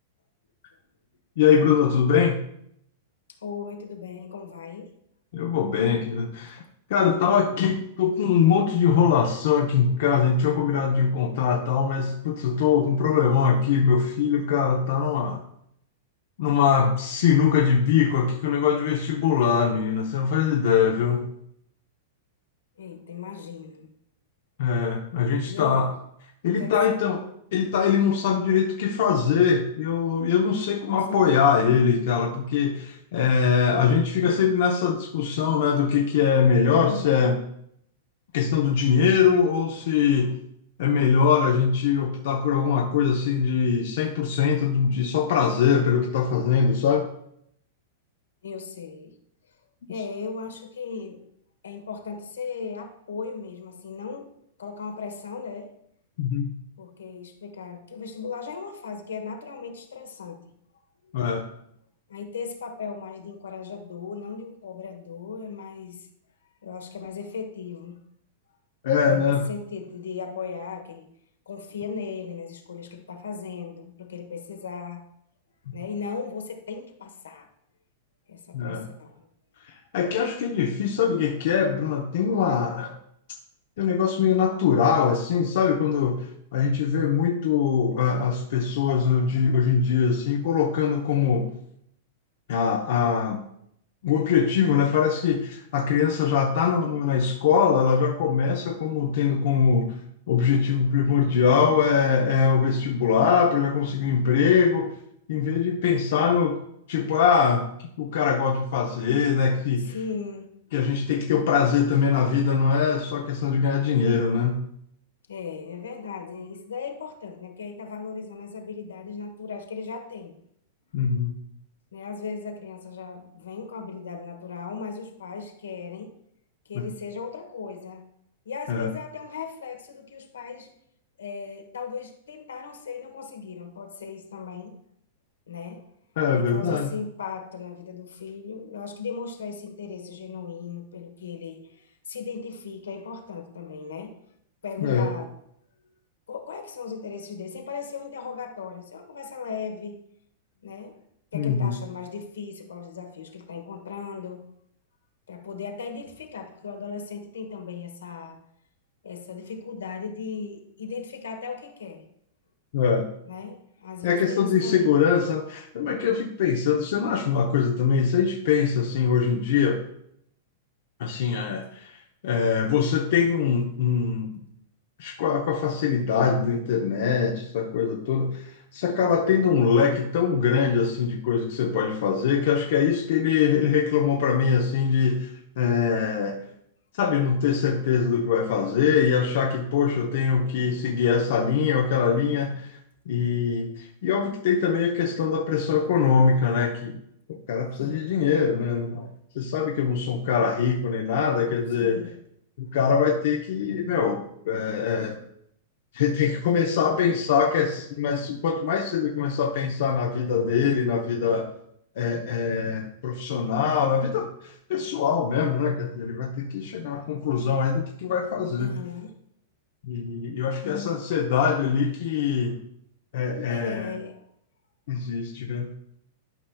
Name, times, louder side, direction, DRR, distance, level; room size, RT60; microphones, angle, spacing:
voice 1, 1.4-2.4 5.3-6.6 6.9-15.4 16.4-21.3 24.6-25.9 26.4-27.2 27.5-37.4 38.3-40.4 40.8-47.1 56.2-56.5 61.1-61.4 68.8-69.4 78.5-78.9 79.9-83.0 83.8-91.5 92.5-93.4 94.0-100.0 100.3-104.9 105.3-106.6 106.9-107.6 108.0-109.9 110.7-114.6 120.9-121.3 126.7-126.9 128.7-128.9 136.2-136.9 144.8-145.1 151.3-151.7 162.7-163.1 164.0-169.8 171.0-174.4 175.0-186.4 187.0-192.8 193.1-197.0 197.5-199.1 199.3-202.0 202.6-205.2 205.9-211.5 212.0-218.7 219.8-222.6 223.1-223.9 224.9-225.7, left 7 dB, 65° left, 1 dB, 0.7 m, -22 dB
voice 2, 3.4-4.9 22.8-23.9 25.4-25.9 26.6-27.1 31.1-31.4 36.9-37.3 43.8-44.2 48.4-49.2 49.9-51.2 51.6-54.3 54.6-55.7 56.8-60.4 61.0-61.2 62.1-66.1 66.6-68.0 69.0-71.1 71.5-75.0 75.7-77.5 78.3-79.2 109.8-110.5 115.3-120.4 121.9-126.1 126.7-128.1 128.4-130.7 131.2-134.7 135.5-135.8 136.3-144.2 144.6-145.3 146.3-150.0 150.6-151.0 151.3-154.4 155.3-158.4 159.0-162.1 163.3-164.9 179.2-179.3 195.9-196.1 197.8-198.3 201.8-202.2 218.6-219.2 223.5-224.2, left 5 dB, 80° left, 5 dB, 1.1 m, -37 dB
12.0 x 5.4 x 2.3 m, 0.72 s
hypercardioid pair, 105°, 0 cm